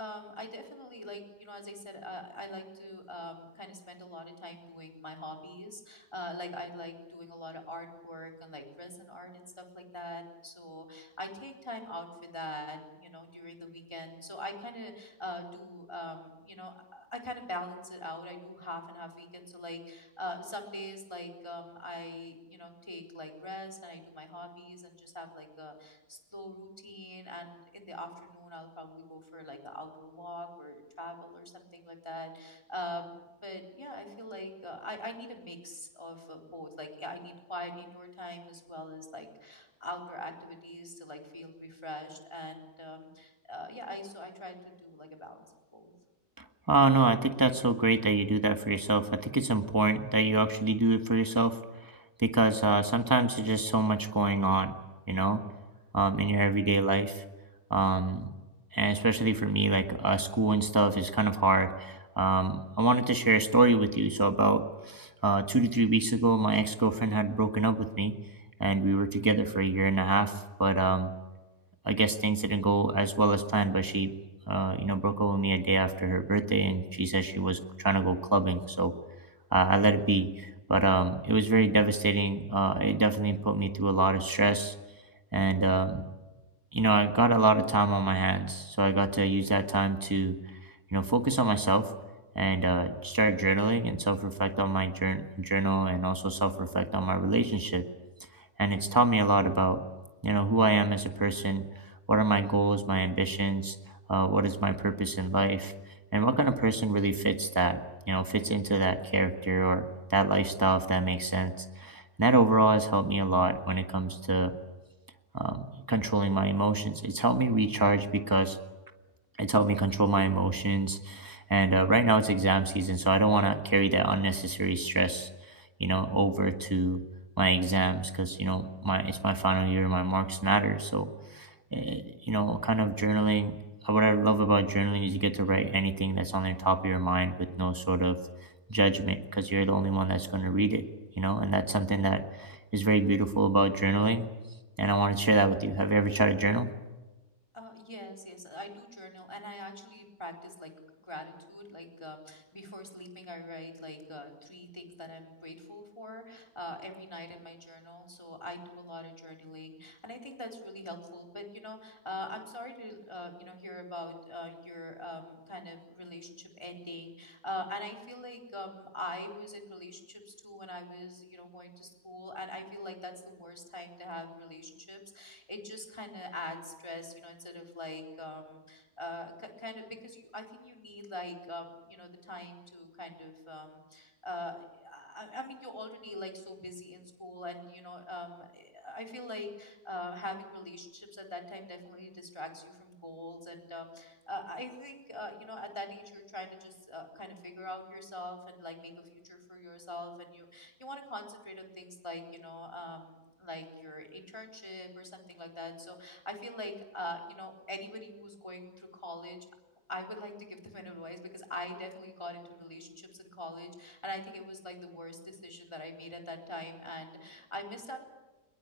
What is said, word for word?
Um, I definitely like, you know, as I said, uh, I like to um, kind of spend a lot of time doing my hobbies. Uh, like I like doing a lot of artwork and like resin art and stuff like that. So I take time out for that, you know, during the weekend. So I kind of uh, do, um, you know, I kind of balance it out. I do half and half weekend. So like uh, some days, like um, I, you know, take like rest and I do my hobbies and just have like a slow routine, and in the afternoon I'll probably go for like an outdoor walk or travel or something like that. Um, but yeah, I feel like uh, I, I need a mix of uh, both. Like yeah, I need quiet indoor time as well as like outdoor activities to like feel refreshed. And um, uh, yeah, I so I try to do like a balance of both. Oh no, I think that's so great that you do that for yourself. I think it's important that you actually do it for yourself because uh, sometimes there's just so much going on, you know, um, in your everyday life. Um, and especially for me, like uh, school and stuff is kind of hard. Um, I wanted to share a story with you. So, about uh, two to three weeks ago, my ex girlfriend had broken up with me, and we were together for a year and a half. But um, I guess things didn't go as well as planned, but she, uh, you know, broke up with me a day after her birthday, and she said she was trying to go clubbing. So uh, I let it be. But um, it was very devastating. Uh, it definitely put me through a lot of stress, and um, you know, I got a lot of time on my hands. So I got to use that time to, you know, focus on myself and uh, start journaling and self-reflect on my jour- journal and also self-reflect on my relationship, and it's taught me a lot about you know who I am as a person, what are my goals, my ambitions, uh, what is my purpose in life, and what kind of person really fits that you know fits into that character or that lifestyle, if that makes sense. And that overall has helped me a lot when it comes to um, controlling my emotions. It's helped me recharge because it's helped me control my emotions. And uh, right now it's exam season, so I don't want to carry that unnecessary stress, you know, over to my exams because you know my it's my final year, my marks matter. So, eh, you know, kind of journaling. uh, What I love about journaling is you get to write anything that's on the top of your mind with no sort of judgment because you're the only one that's going to read it, you know, and that's something that is very beautiful about journaling. And I want to share that with you. Have you ever tried to journal? Uh, yes, yes, I do journal, and I actually practice like gratitude. Like uh, before sleeping, I write like uh, three things that I'm grateful for uh, every night in my journal. So I do a lot of journaling, and I think that's really helpful. But you know, uh, I'm sorry to uh, you know hear about uh, your um, kind of relationship ending, uh, and I feel like um, I was in relationships too when I was you know going to school, and I feel like that's the worst time to have relationships. It just kind of adds stress, you know instead of like um uh k- kind of, because you I think you need like um you know the time to kind of um uh I, I mean, you're already like so busy in school, and you know um I feel like uh having relationships at that time definitely distracts you from goals. And uh, uh, I think uh, you know at that age you're trying to just uh, kind of figure out yourself and like make a future for yourself, and you you want to concentrate on things like you know um like your internship or something like that. So I feel like uh you know anybody who's going through college, I would like to give them an advice, because I definitely got into relationships in college, and I think it was like the worst decision that I made at that time, and I missed out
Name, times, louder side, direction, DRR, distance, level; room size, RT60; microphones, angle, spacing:
voice 1, 0.0-33.1 33.4-45.9 147.5-150.7 151.1-209.4 209.9-218.0, left 1 dB, 20° left, 3 dB, 4.1 m, -43 dB
voice 2, 46.7-51.6 52.2-54.7 55.1-55.4 55.9-57.2 57.7-58.3 58.7-68.1 68.6-71.1 71.8-74.1 74.5-78.9 79.5-84.7 85.3-86.0 86.7-90.4 90.9-91.9 92.3-97.8 98.6-99.8 100.2-101.6 102.1-103.7 104.1-105.7 106.1-107.8 108.1-109.8 110.1-114.5 115.3-118.6 119.4-125.3 125.8-127.0 127.4-133.5 133.8-138.2 138.7-140.8 141.2-144.2 144.8-146.7, right 2 dB, 15° right, 8 dB, 1.5 m, -26 dB
23.0 x 22.0 x 8.6 m, 1.1 s
omnidirectional pair, 1.6 m